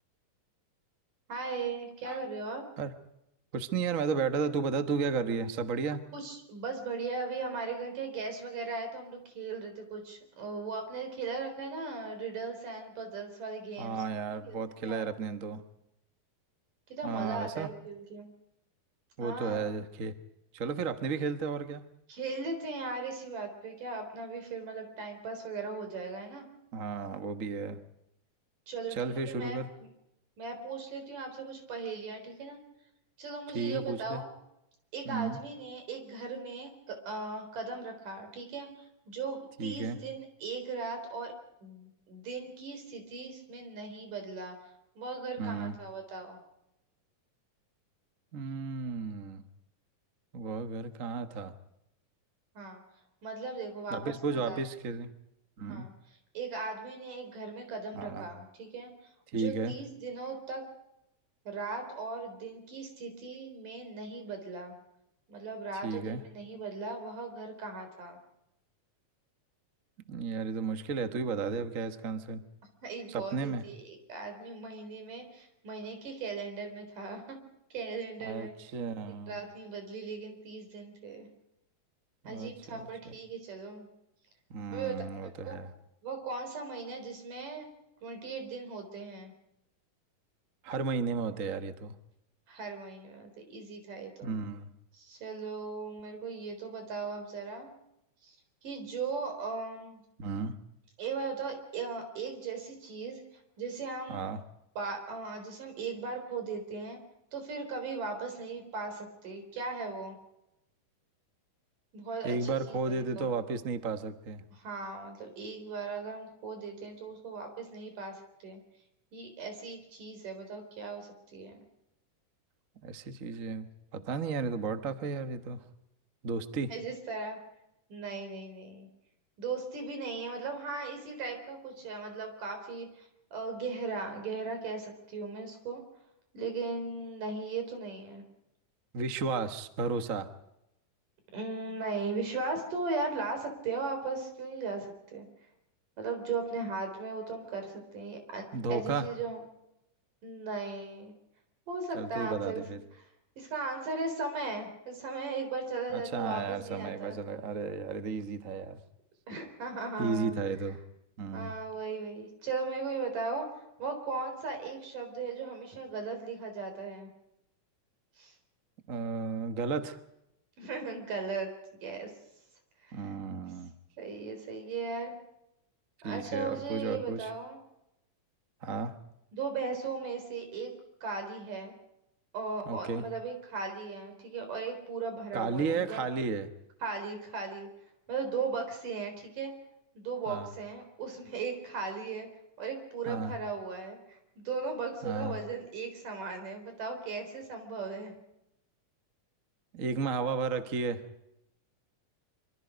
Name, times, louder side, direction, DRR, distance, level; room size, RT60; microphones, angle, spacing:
voice 1, 1.3-2.6 6.1-14.0 14.4-14.6 14.8-15.1 16.9-18.3 19.2-19.7 22.1-26.5 28.7-29.6 30.4-32.6 33.2-34.3 34.9-41.3 41.6-44.6 45.0-46.4 52.6-52.8 53.2-54.6 55.7-55.9 56.3-60.6 61.5-64.8 65.3-68.2 72.8-77.4 77.7-78.5 79.1-81.3 82.3-83.9 84.7-85.0 85.2-85.6 86.0-87.7 88.0-89.3 92.5-94.3 94.9-97.7 98.2-98.4 98.6-100.0 101.0-104.2 104.8-107.0 107.3-110.2 111.9-113.3 114.5-118.6 119.1-121.6 126.7-127.4 127.9-128.9 129.4-135.8 136.3-138.2 141.3-145.3 146.0-149.5 150.2-151.1 151.7-152.6 153.4-157.2 159.3-160.4 161.3-167.1 168.2-168.4 170.6-171.5 171.8-172.1 172.8-173.1 174.0-175.2 176.0-177.6 179.3-180.7 181.0-181.7 182.3-186.0 186.8-187.7 188.1-189.5 190.0-192.3 192.6-198.1, right 4 dB, 90° right, 6 dB, 5.6 m, -38 dB
voice 2, 3.5-6.0 13.8-15.6 17.0-17.7 19.2-20.1 20.5-21.8 26.7-27.8 28.9-29.7 33.5-34.2 35.1-35.4 39.6-40.0 45.4-45.8 48.3-49.4 50.3-51.5 53.9-55.1 55.6-55.9 57.9-58.3 59.3-59.8 65.8-66.2 70.1-72.4 73.1-73.6 78.2-79.3 82.3-83.1 84.5-85.7 90.6-91.9 94.2-94.7 100.2-100.6 104.1-104.4 112.2-114.4 122.8-125.6 126.2-126.7 138.9-140.3 148.5-149.0 151.9-152.8 155.9-158.8 160.0-160.8 161.2-161.5 168.9-170.0 172.9-173.7 176.0-177.3 178.6-178.9 182.7-183.0 185.3-186.5 190.3-190.5 193.1-193.3 195.0-195.4 199.7-201.0, right 5 dB, 55° right, 8 dB, 0.9 m, -33 dB
25.5 x 25.0 x 5.2 m, 0.85 s
omnidirectional pair, 3.6 m